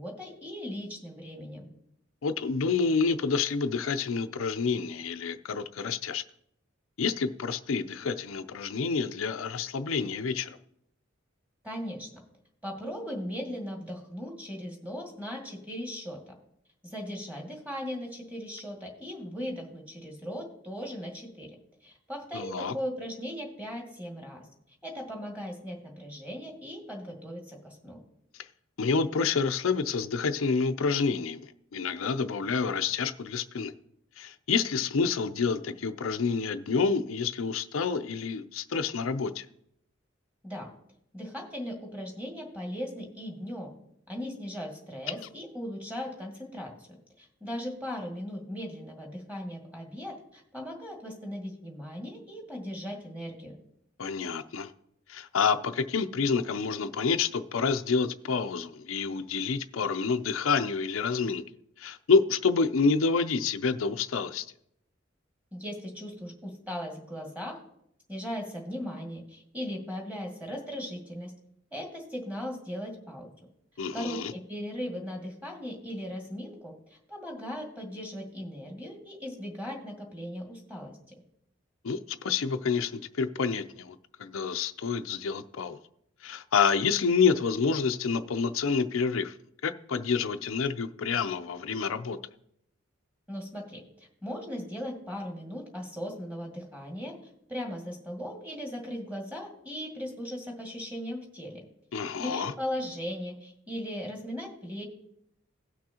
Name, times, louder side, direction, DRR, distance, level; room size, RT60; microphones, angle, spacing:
voice 1, 0.0-1.7 11.6-12.2 12.6-16.3 16.8-21.6 21.8-24.5 24.8-28.0 40.4-40.7 41.1-43.7 44.1-46.9 47.2-53.6 65.5-67.6 68.1-71.3 71.7-73.3 73.9-81.2 93.3-97.2 97.5-101.6 101.9-104.8, equal, 10° right, -1 dB, 2.0 m, -38 dB
voice 2, 2.2-6.2 7.0-10.6 22.3-22.7 28.8-33.7 34.2-39.5 54.0-54.7 55.1-61.4 61.8-64.4 73.8-74.3 81.8-85.8 86.2-89.3 89.6-92.2 101.9-102.5, left 5 dB, 85° left, 9 dB, 0.5 m, -28 dB
17.5 x 6.1 x 2.9 m, 0.74 s
head